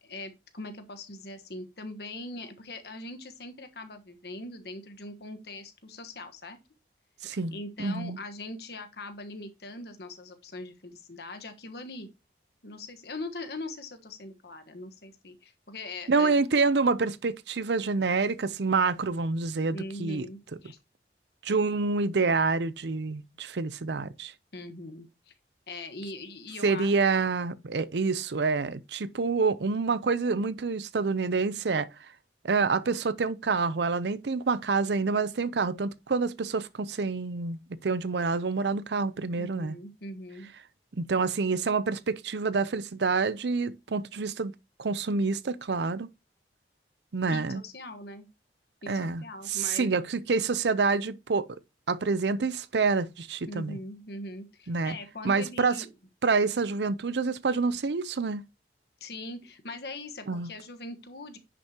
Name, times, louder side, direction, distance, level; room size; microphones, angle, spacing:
voice 1, 0.0-6.6 7.5-12.1 12.6-16.4 19.7-20.8 24.5-25.3 25.7-26.9 39.3-40.5 47.3-48.3 48.8-49.9 53.5-55.9 59.0-61.4, left 2 dB, 65° left, 1.3 m, -41 dB
voice 2, 7.2-8.2 16.1-20.3 21.4-24.3 26.6-31.9 32.4-39.8 41.0-44.5 44.8-46.1 47.1-47.6 48.9-51.5 51.9-53.8 54.7-55.0 55.2-55.8 56.2-58.4 60.3-60.5, right 4 dB, 75° right, 0.6 m, -27 dB
10.0 x 6.2 x 2.9 m
head